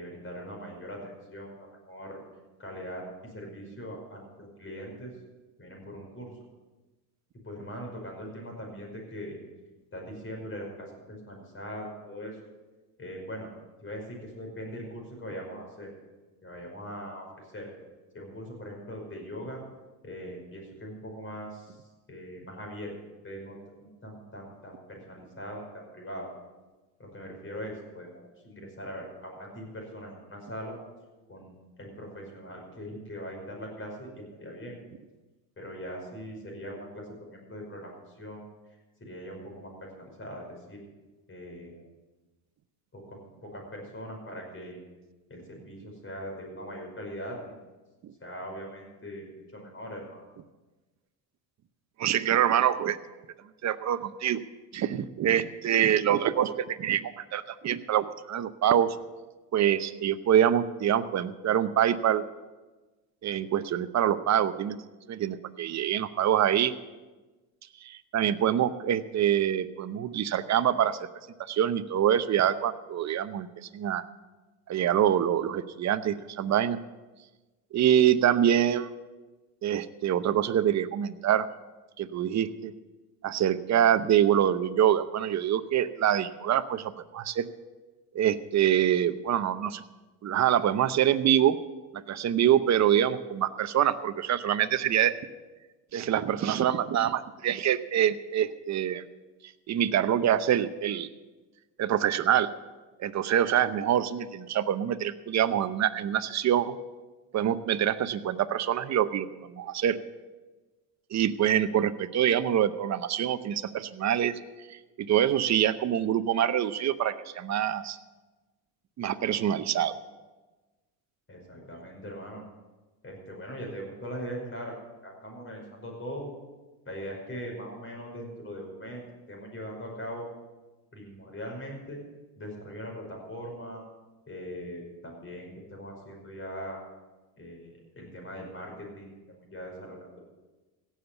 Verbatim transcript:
brindarle una mayor atención, una mejor calidad y servicio a nuestros clientes que vienen por un curso. Y pues hermano, tocando el tema también de que estás diciendo de las clases personalizadas, todo eso, eh, bueno, te iba a decir que eso depende del curso que vayamos a hacer, que vayamos a ofrecer. Si es un curso, por ejemplo, de yoga, eh, pienso que es un poco más, eh, más abierto, entonces no, no es tan, tan, tan personalizado ni tan privado. Lo que me refiero es, podemos ingresar a, ver, a unas diez personas en una sala con el profesional que es el que va a dictar la clase y estaría bien. Pero ya si sería una clase, por ejemplo, de programación, sería ya un poco más personalizada, es decir, eh, pocos- pocas personas para que el servicio sea de una mayor calidad y pues, sea obviamente mucho mejor, hermano. No, sí, claro, hermano, pues completamente de acuerdo contigo. Este, la otra cosa que te quería comentar también para la cuestión de los pagos, pues ellos podíamos, digamos, podemos crear un PayPal en cuestiones para los pagos, ¿sí me, sí me entiendes? Para que lleguen los pagos ahí. También podemos, este, podemos utilizar Canva para hacer presentaciones y todo eso, ya cuando, digamos, empiecen a, a llegar los, los, los estudiantes y todas esas vainas. Y también, este, otra cosa que te quería comentar, que tú dijiste, acerca de, bueno, de yoga. Bueno, yo digo que la de yoga, pues la podemos hacer, este, bueno, no, no sé, ajá, la podemos hacer en vivo, la clase en vivo, pero digamos con más personas, porque, o sea, solamente sería es que las personas solamente, nada más tendrían que eh, este, imitar lo que hace el, el, el profesional. Entonces, o sea, es mejor, ¿sí me entiendes? O sea, podemos meter, digamos, en una, en una sesión, podemos meter hasta cincuenta personas y lo, y lo podemos hacer. Y pues, con respecto, digamos, lo de programación, finanzas personales y todo eso, sí, ya como un grupo más reducido para que sea más, más personalizado. Exactamente, hermano. Este, bueno, ya tenemos todas las ideas claras. Acá estamos organizando todo. La idea es que más o menos dentro de un mes estemos llevando a cabo primordialmente desarrollo de la plataforma, eh, también que estemos haciendo ya eh, el tema del marketing, estemos ya desarrollando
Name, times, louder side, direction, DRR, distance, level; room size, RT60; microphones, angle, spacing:
voice 1, 0.0-2.2 2.6-5.1 5.6-6.3 7.4-9.4 9.9-12.5 13.0-13.5 13.8-15.9 16.4-17.2 17.5-17.7 18.1-19.6 20.0-21.8 22.1-22.9 23.2-26.3 27.0-30.8 31.3-34.8 35.6-38.5 39.0-40.8 41.3-41.8 42.9-44.8 45.3-47.5 48.2-49.2 49.5-50.2 121.3-122.4 123.0-124.7 125.0-126.3 126.9-129.0 129.3-130.3 130.9-132.0 132.4-133.8 134.3-136.8 137.4-139.1 139.5-140.2, equal, 25° left, 1 dB, 5.5 m, -41 dB
voice 2, 52.0-53.0 53.6-54.4 54.7-59.0 59.5-62.2 63.2-64.8 65.1-66.7 67.8-71.0 71.4-73.5 73.7-74.0 74.7-76.8 77.7-78.9 79.6-81.5 82.0-82.7 83.2-87.5 88.1-89.8 90.2-91.6 92.1-95.1 95.9-99.0 99.7-101.1 101.8-102.5 103.0-106.8 107.3-110.0 111.1-114.3 114.7-118.0 119.0-119.9, right 10 dB, 35° right, 12 dB, 0.8 m, -25 dB
17.0 x 7.3 x 6.9 m, 1.2 s
supercardioid pair, 100°, 46 cm